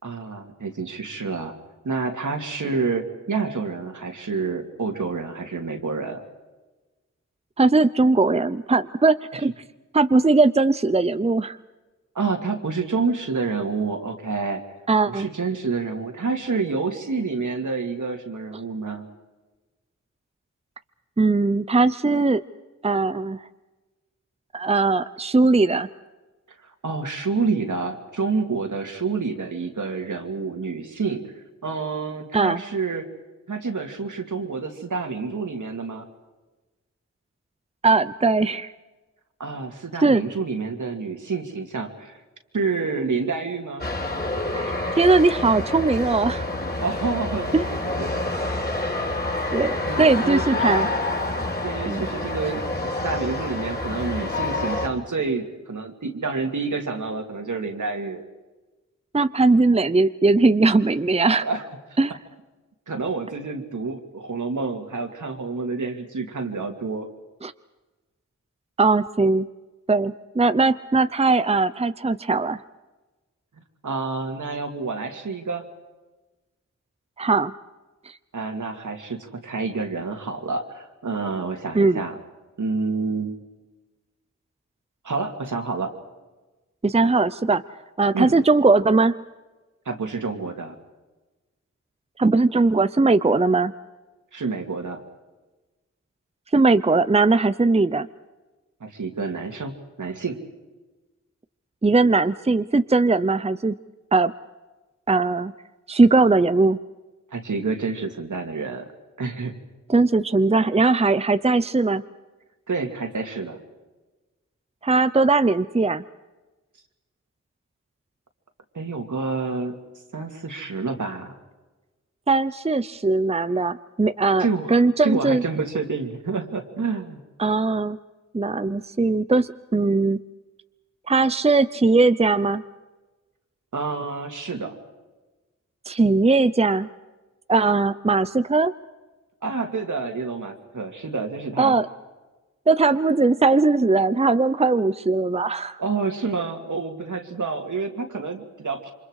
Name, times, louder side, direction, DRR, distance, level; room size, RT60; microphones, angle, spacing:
voice 1, 0.0-1.5 1.8-6.2 12.1-14.6 15.1-19.1 26.8-31.3 31.6-33.1 33.5-36.1 39.4-42.1 42.5-43.9 46.8-48.3 49.8-50.9 51.6-52.6 53.0-58.2 61.4-61.6 62.9-67.1 73.8-75.6 78.3-82.1 82.6-83.4 85.0-85.9 88.1-88.4 89.9-90.7 94.3-95.0 98.8-100.4 107.3-108.9 109.2-109.6 112.7-113.6 118.7-119.8 120.1-121.3 124.4-127.2 133.7-134.8 139.4-141.7 145.8-148.9, right 4 dB, 80° right, 4 dB, 2.7 m, -28 dB
voice 2, 7.6-9.5 9.9-11.6 14.9-15.3 21.2-22.4 22.8-23.4 24.5-25.9 32.3-32.6 37.8-38.7 40.0-40.2 44.5-46.4 47.5-47.6 49.5-50.9 51.9-52.1 59.1-61.5 62.0-62.1 67.4-67.5 68.8-69.5 69.9-72.6 77.2-77.5 81.7-82.0 86.8-87.6 88.0-89.1 92.2-93.7 96.5-98.1 101.8-103.8 104.1-104.3 105.1-105.5 105.9-106.8 109.9-112.0 114.8-116.0 122.3-125.4 127.4-128.0 128.3-130.2 131.1-132.6 135.9-136.9 137.5-138.7 141.6-141.9 142.7-145.8, right 3 dB, 20° right, 12 dB, 0.7 m, -19 dB
sound 1, 43.8-54.9, left 2 dB, 30° left, 4.4 m, -27 dB
28.5 x 25.0 x 4.9 m, 1.2 s
wide cardioid pair, 60°, 30 cm